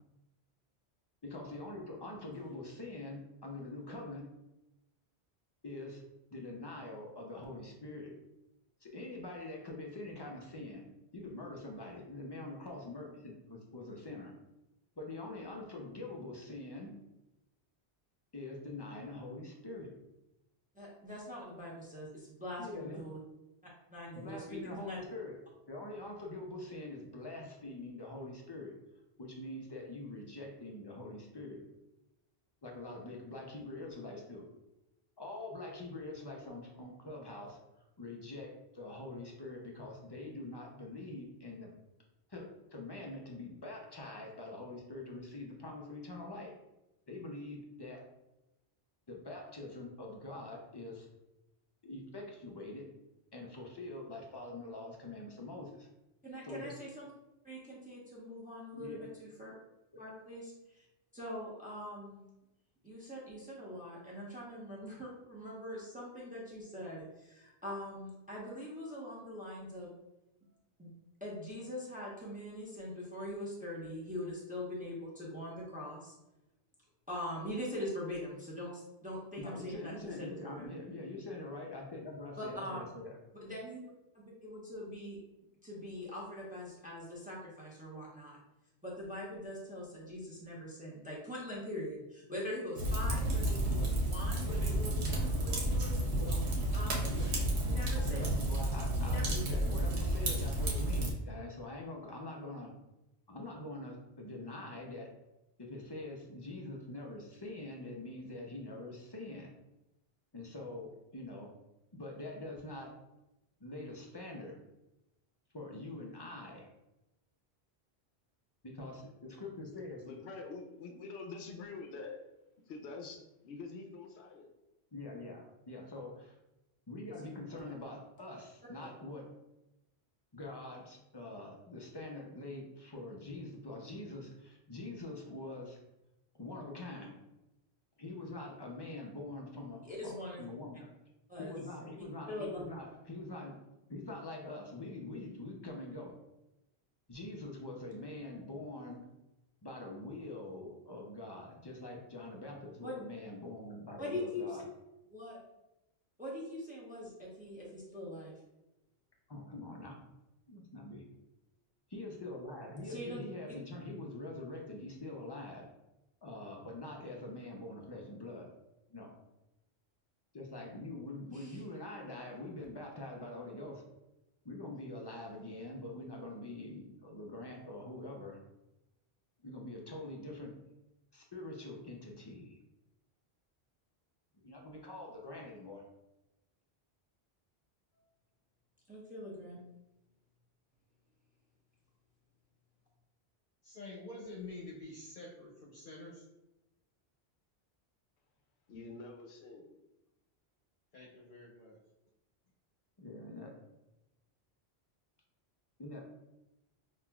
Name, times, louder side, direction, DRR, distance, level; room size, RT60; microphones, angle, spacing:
voice 1, 1.2-4.3 5.6-6.0 6.3-8.1 8.8-10.9 11.1-14.3 15.0-17.0 18.3-19.9 22.6-23.1 24.1-25.4 25.7-28.7 29.2-31.6 32.6-34.4 35.2-37.6 38.0-41.7 42.3-46.5 47.1-48.0 49.1-51.1 51.8-52.8 53.3-55.9 56.4-56.7 58.7-59.1 59.9-60.0 79.4-83.1 96.2-96.4 97.1-97.3 98.0-102.7 103.3-105.1 105.6-109.5 110.3-111.5 111.9-112.9 113.6-114.6 115.5-116.7 118.6-120.0 124.9-126.4 126.9-129.3 130.3-135.8 136.3-137.2 138.0-140.9 141.4-143.6 143.9-146.1 147.1-149.1 149.6-154.6 159.3-160.0 160.5-161.0 161.9-165.7 166.2-168.5 168.9-169.1 170.3-173.8 174.4-178.4 179.4-180.5 181.1-182.6 184.3-185.8 203.0-203.5 205.8-206.0, left 2 dB, 35° left, -1 dB, 0.5 m, -44 dB
voice 2, 20.7-23.2 23.9-25.0 56.2-57.1 57.4-59.5 60.0-60.8 61.1-62.2 62.8-69.9 70.8-70.9 71.2-76.1 77.1-80.7 82.4-82.8 83.4-83.8 84.1-85.2 85.6-88.4 88.8-96.0 96.7-98.3 99.0-99.3 127.5-127.7 139.8-140.4 141.3-141.6 142.3-142.6 152.8-152.9 154.0-154.6 155.1-155.4 156.2-158.3 162.8-163.2 171.3-171.6 175.2-175.3 188.9-189.6, left 1 dB, 10° right, -5 dB, 0.8 m, -43 dB
Fire, 92.7-101.1, right 1 dB, 85° right, 1.1 m, -31 dB
voice 3, 120.0-122.2 122.7-124.5 198.7-199.7, left 4 dB, 85° left, 4 dB, 0.9 m, -46 dB
voice 4, 193.6-196.2 200.9-201.8, left 2 dB, 55° left, -3 dB, 0.9 m, -47 dB
5.7 x 2.4 x 2.3 m, 0.94 s
omnidirectional pair, 1.1 m